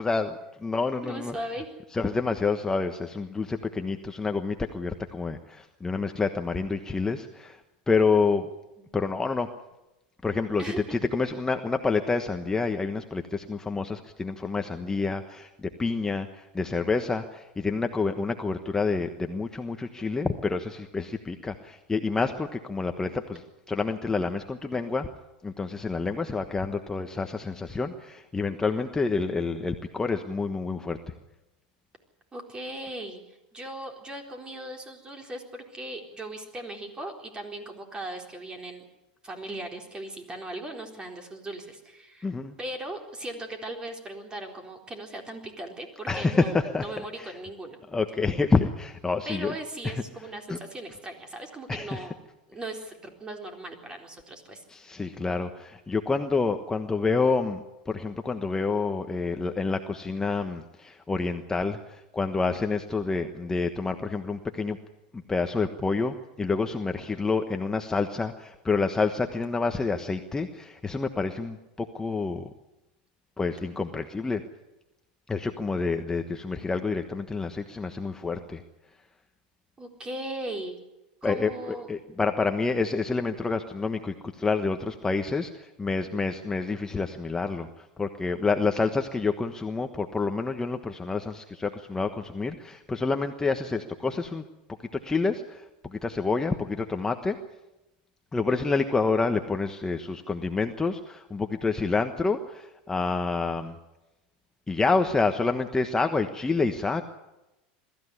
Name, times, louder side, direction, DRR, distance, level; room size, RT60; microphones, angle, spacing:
voice 1, 0.0-1.4 1.9-8.5 8.9-9.5 10.2-25.1 25.4-31.1 42.2-42.5 46.1-47.4 47.9-49.5 49.8-50.0 50.5-50.6 51.7-52.1 54.7-64.8 65.1-72.5 73.4-74.4 75.3-78.6 81.2-94.4 95.0-97.4 98.3-103.8 104.7-107.0, left 4 dB, 15° left, 6 dB, 1.2 m, -28 dB
voice 2, 1.0-1.7 10.6-11.0 32.3-38.8 39.2-42.3 42.6-47.8 49.3-52.1 52.5-54.6 79.8-80.8 81.2-81.9, right 1 dB, 20° right, 4 dB, 4.1 m, -38 dB
22.0 x 14.5 x 9.8 m, 0.98 s
supercardioid pair, 110°, 4 cm